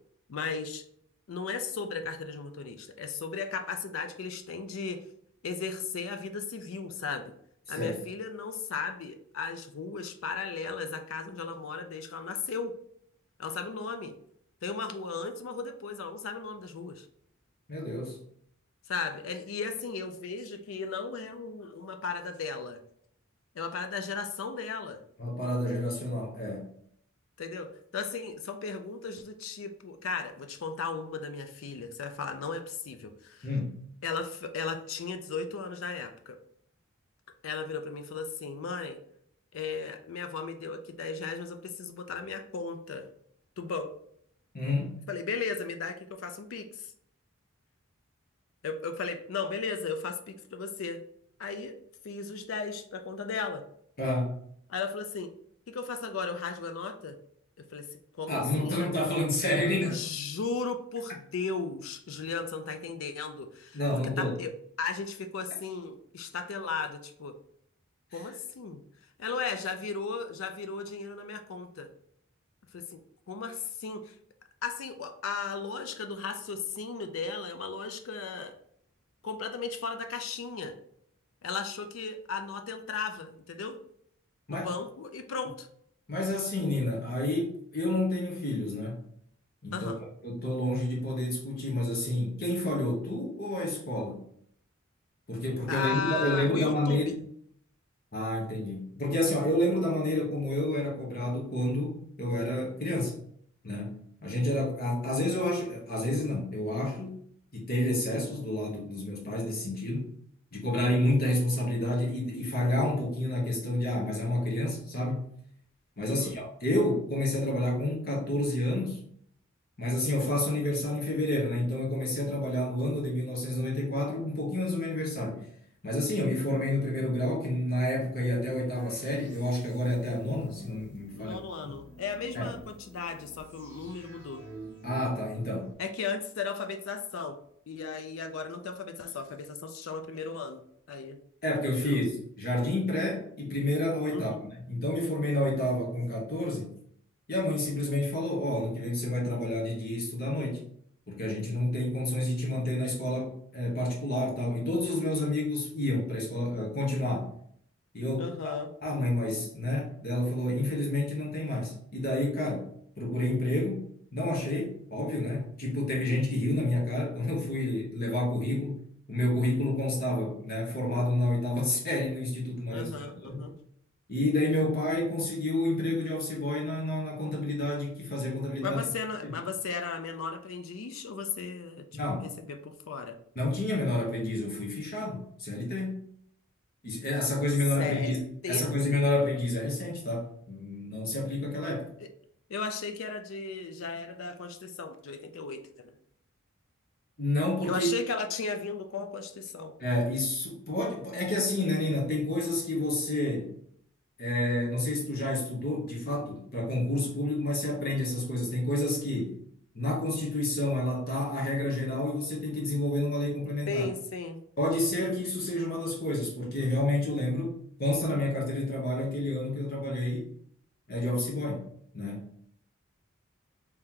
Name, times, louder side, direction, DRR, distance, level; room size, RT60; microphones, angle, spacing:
voice 1, 0.3-0.8 1.3-5.0 5.4-7.3 7.7-12.7 13.4-14.2 14.6-17.1 18.9-22.8 23.6-25.0 27.4-33.5 34.0-36.4 37.4-39.0 39.5-43.1 43.6-43.9 45.1-46.9 48.6-51.0 51.4-51.8 52.0-53.6 54.7-55.3 55.7-57.2 57.6-57.9 58.1-58.9 59.9-64.5 64.8-67.3 68.1-68.8 69.2-71.9 72.7-73.0 73.3-74.1 74.6-78.5 79.2-80.8 81.4-83.8 84.5-85.7 89.7-90.0 95.7-97.2 116.1-116.4 131.2-134.4 135.8-137.4 137.7-140.6 140.9-141.2 141.8-142.0 144.1-144.4 158.2-158.7 172.7-173.6 178.6-183.2 187.8-188.7 192.0-192.1 192.5-195.9 197.7-199.7 213.7-214.4, left 5 dB, 85° left, 7 dB, 0.4 m, -36 dB
voice 2, 17.7-18.2 25.2-26.7 33.4-33.8 44.5-44.9 54.0-54.4 58.3-60.0 63.7-64.4 68.1-68.2 84.5-84.7 86.1-89.0 89.6-89.9 90.2-94.2 95.3-97.2 98.1-103.2 103.6-107.2 107.5-110.1 110.5-115.3 116.0-119.0 119.8-125.5 125.8-131.4 132.3-132.5 134.8-135.7 141.4-146.7 147.3-150.6 151.1-157.3 157.9-162.7 163.0-163.8 164.1-172.9 173.2-173.4 174.1-178.8 179.2-179.3 181.9-182.2 183.3-186.0 186.8-191.9 197.2-197.9 199.8-203.5 204.2-209.3 209.7-213.8 214.6-220.3 220.9-221.6 221.9-222.2, left 1 dB, 50° left, -2 dB, 1.2 m, -29 dB
sound 1, 128.8-135.7, right 1 dB, 15° left, 1.6 m, -49 dB
3.3 x 2.9 x 3.7 m, 0.66 s
head